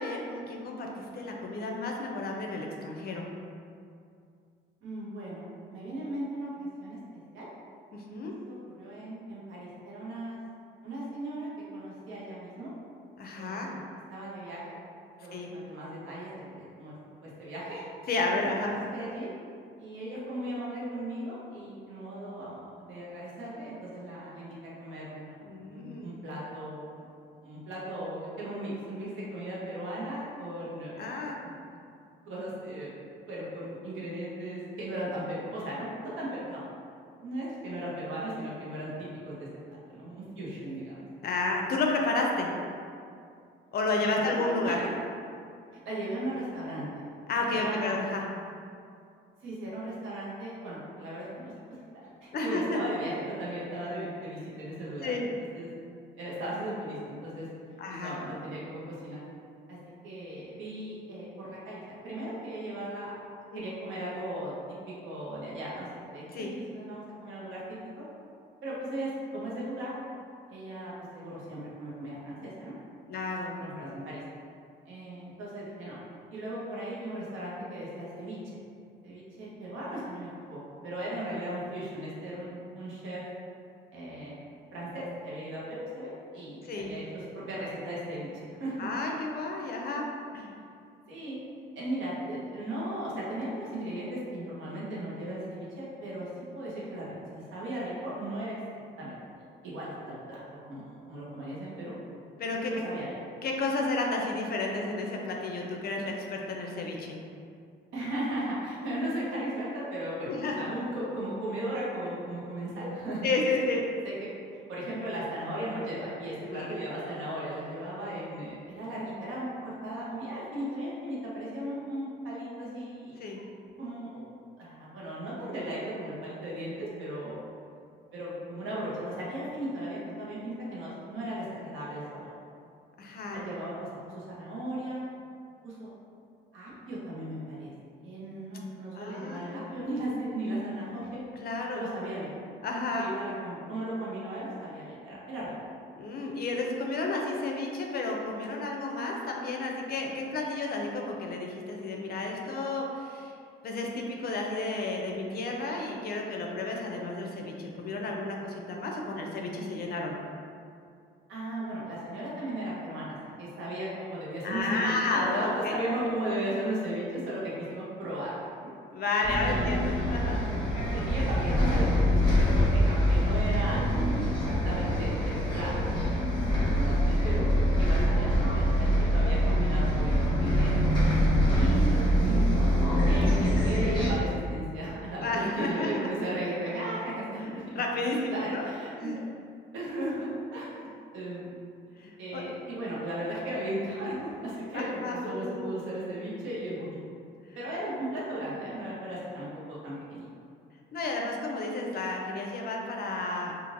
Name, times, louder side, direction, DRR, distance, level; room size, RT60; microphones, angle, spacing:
voice 1, 0.0-3.3 7.9-8.3 13.2-13.7 15.3-15.5 18.1-18.7 25.4-26.1 31.0-31.4 41.2-42.5 43.7-44.8 47.3-48.2 52.3-52.8 55.0-55.2 57.8-58.2 63.5-63.6 66.3-66.5 73.1-73.6 86.6-86.9 88.8-90.1 90.3-90.5 102.4-102.7 103.4-107.2 110.3-110.6 113.2-113.9 116.5-116.7 123.2-123.4 133.0-133.4 138.9-139.7 141.4-142.0 142.6-143.1 146.0-153.3 153.6-160.2 164.4-165.8 168.9-170.5 182.2-182.5 185.2-186.1 187.4-188.6 189.0-189.2 192.0-192.5 194.7-195.8 200.9-203.5, left 3 dB, 50° left, 1 dB, 0.5 m, -32 dB
voice 2, 4.8-5.4 5.7-7.0 7.3-7.5 8.5-10.4 10.8-12.7 13.4-13.8 14.1-14.6 15.2-16.9 17.2-17.8 18.4-19.3 19.8-27.1 27.4-31.7 32.2-32.9 33.2-36.6 37.2-38.9 39.2-41.1 44.1-44.9 45.7-47.0 47.5-48.0 49.4-51.5 52.2-55.3 55.5-55.7 56.1-57.5 57.9-59.2 59.7-59.8 60.0-63.1 63.5-64.5 64.9-67.6 68.0-68.1 68.6-69.9 70.5-72.7 73.5-74.2 74.9-76.0 76.3-78.6 79.0-83.2 83.9-84.4 84.7-88.9 91.1-91.4 91.7-98.5 99.0-99.1 99.6-100.4 100.6-101.9 102.6-103.1 107.9-113.3 114.0-123.2 123.8-124.2 124.6-127.4 128.1-132.3 133.3-135.0 135.6-135.9 136.5-137.7 138.0-141.2 141.7-142.3 143.0-145.5 161.3-168.7 169.4-169.8 170.9-173.8 174.2-174.3 174.6-176.0 176.6-177.4 177.8-180.9 181.5-187.7 188.3-189.2 189.7-191.5 192.2-194.9 195.2-196.9 197.6-200.3, right 1 dB, 80° right, -6 dB, 0.9 m, -36 dB
Bus, 169.2-184.1, equal, 25° left, 0.9 m, -24 dB
3.1 x 2.5 x 2.5 m, 2.4 s
cardioid pair, 90°, 20 cm